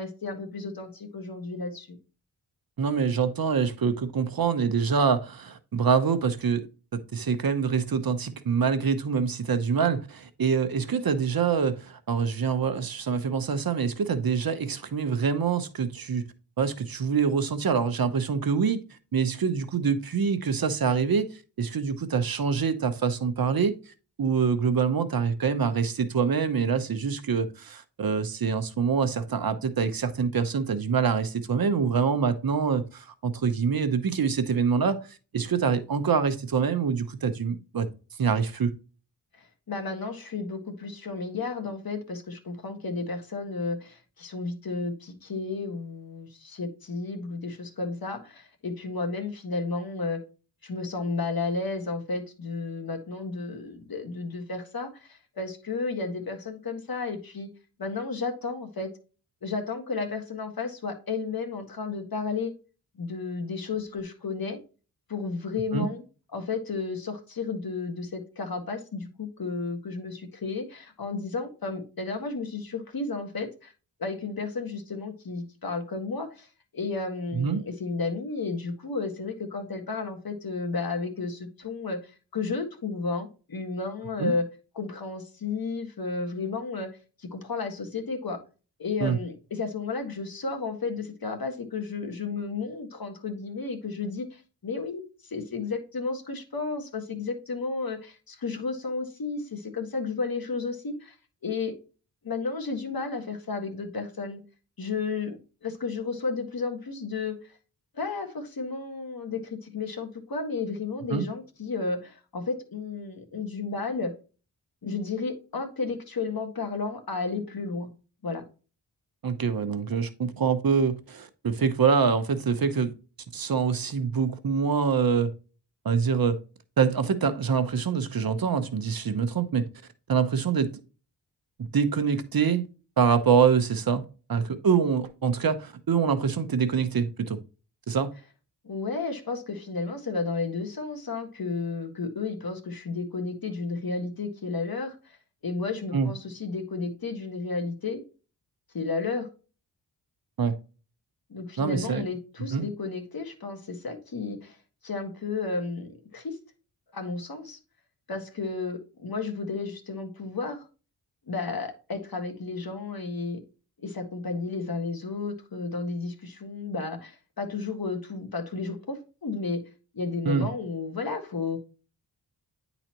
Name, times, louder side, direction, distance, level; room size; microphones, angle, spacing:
voice 1, 0.0-2.0 39.7-50.2 50.6-57.5 57.8-58.9 59.4-62.5 63.0-64.6 65.1-66.0 66.3-73.7 74.0-76.5 76.7-82.0 82.3-84.5 84.8-86.9 87.2-88.4 88.8-101.2 101.4-101.7 102.2-104.4 104.8-105.4 105.6-107.4 107.9-114.1 114.8-117.9 118.2-118.4 138.6-145.2 145.4-148.0 148.7-149.3 151.3-154.6 154.8-156.4 156.9-157.6 158.1-160.6 161.3-163.4 163.8-169.6 169.9-171.6, left 4 dB, 55° left, 1.7 m, -32 dB
voice 2, 2.8-6.7 7.1-16.2 16.6-18.8 19.1-21.3 21.6-23.8 24.2-35.0 35.3-37.9 38.2-38.7 65.7-65.9 77.3-77.6 84.2-84.3 89.0-89.2 111.1-111.3 119.2-122.9 123.3-125.3 125.8-126.4 126.8-129.7 130.1-130.7 131.7-132.7 133.0-137.4 137.9-138.1 145.9-146.1 150.4-150.5 151.6-152.1 152.5-152.7 170.3-170.5, right 6 dB, 55° right, 0.9 m, -25 dB
9.9 x 4.1 x 3.0 m
cardioid pair, 75°, 42 cm